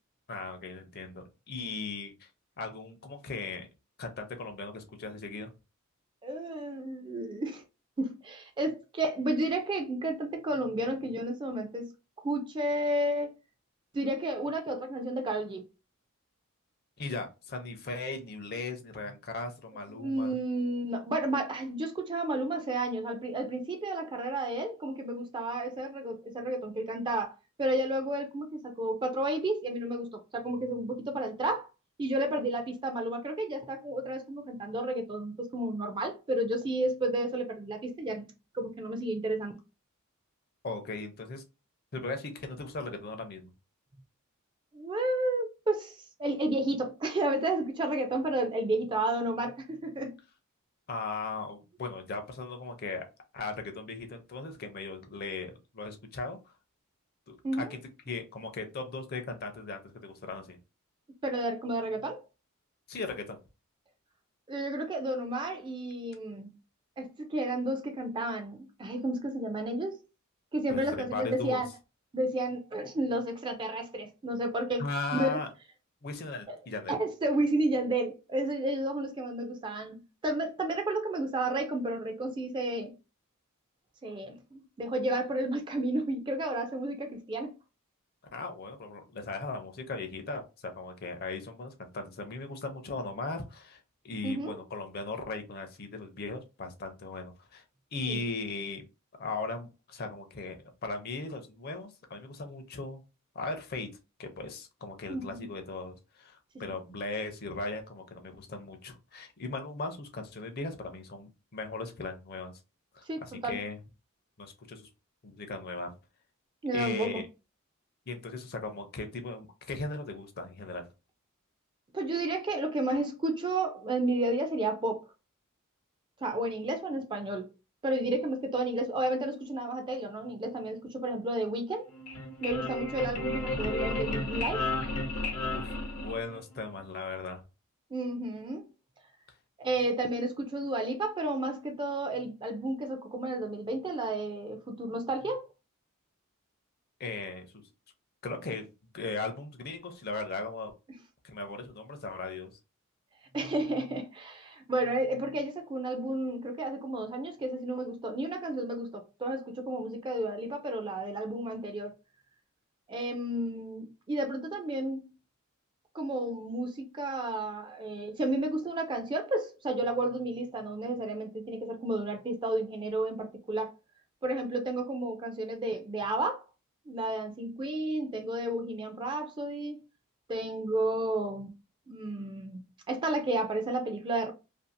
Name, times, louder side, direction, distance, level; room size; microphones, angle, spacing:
voice 1, 0.3-2.3 2.6-3.7 4.0-5.5 17.0-20.3 40.6-41.4 41.9-43.5 50.9-53.0 53.3-56.4 57.3-57.8 58.1-60.6 62.9-63.4 70.7-71.6 74.8-75.5 76.0-76.9 88.3-93.8 94.0-97.6 97.9-98.8 99.2-103.0 103.3-103.9 104.2-112.5 112.9-113.8 114.4-114.9 115.2-115.9 116.7-117.2 118.1-120.9 135.5-137.4 147.0-147.6 148.2-148.6 148.9-150.7 151.2-152.5, left 3 dB, 45° left, 0.5 m, -38 dB
voice 2, 6.2-7.6 8.0-11.9 12.2-13.3 13.9-15.6 20.0-31.7 32.0-38.3 38.5-39.6 44.7-50.2 57.4-57.7 61.2-62.2 64.5-66.5 67.0-70.0 70.5-71.7 72.1-74.8 75.2-75.4 76.5-76.6 76.9-82.9 84.0-87.5 94.2-94.6 98.1-98.2 105.1-105.5 113.1-113.6 116.6-117.2 121.9-125.1 126.2-127.5 127.8-131.9 132.4-134.6 137.9-138.6 139.6-145.5 153.3-162.0 162.9-165.0 165.9-173.7 174.2-176.4 176.9-179.8 180.3-181.5 181.9-182.6 182.9-184.3, right 1 dB, 20° right, 0.3 m, -32 dB
sound 1, 131.9-136.6, left 2 dB, 90° left, 0.9 m, -33 dB
2.6 x 2.3 x 2.5 m
head